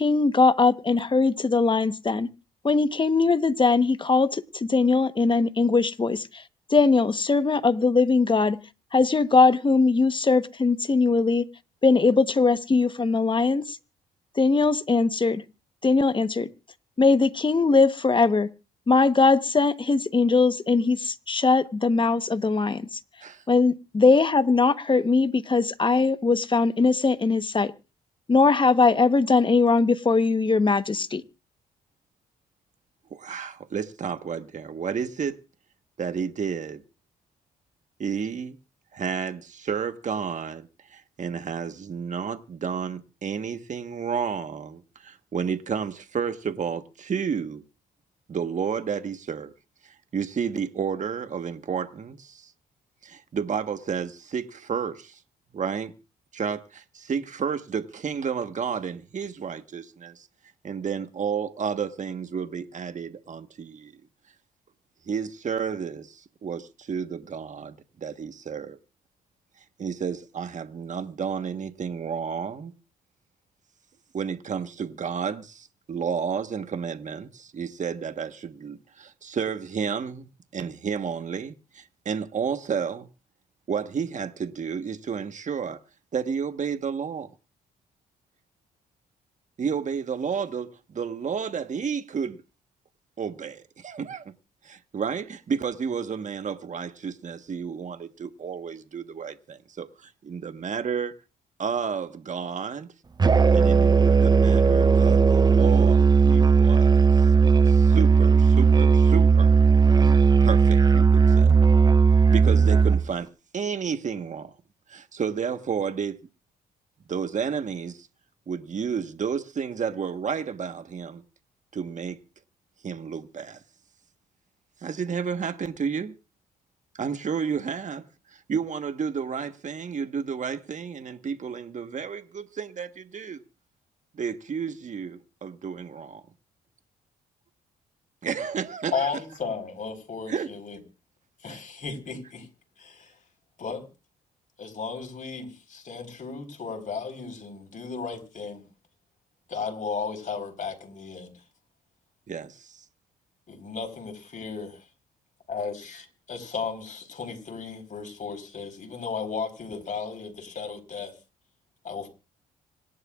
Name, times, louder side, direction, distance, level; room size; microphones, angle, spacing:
voice 1, 0.0-2.3 2.6-6.4 6.7-8.6 8.9-11.4 11.8-13.8 14.4-15.4 15.8-16.5 17.0-18.5 18.9-23.0 23.5-27.7 28.3-31.2, left 4 dB, 30° left, 1.2 m, -21 dB
voice 2, 33.1-35.4 36.0-36.8 38.0-38.6 38.9-47.6 48.3-49.5 49.8-52.5 53.0-55.2 55.5-55.9 56.3-60.3 60.6-64.0 65.1-68.8 69.8-72.7 74.1-83.1 83.7-85.8 86.1-87.3 89.6-92.4 93.2-94.3 94.6-101.2 101.6-102.9 103.5-107.3 107.6-109.6 110.4-111.5 112.3-114.5 114.9-116.2 117.1-118.1 118.5-121.2 121.7-122.2 122.8-123.6 124.8-126.1 126.9-128.0 128.3-133.4 134.1-136.2 138.2-139.1 140.3-140.5 141.4-141.6 152.3-152.8, right 6 dB, 45° right, 1.4 m, -31 dB
Musical instrument, 103.2-113.1, right 5 dB, 25° right, 0.6 m, -17 dB
voice 3, 138.9-140.8 141.4-142.5 142.8-143.1 143.6-143.9 144.6-148.6 149.5-151.3 153.5-154.7 155.5-161.1 161.8-162.1, left 5 dB, 50° left, 4.5 m, -34 dB
26.5 x 11.0 x 2.5 m
supercardioid pair, 60°, 17 cm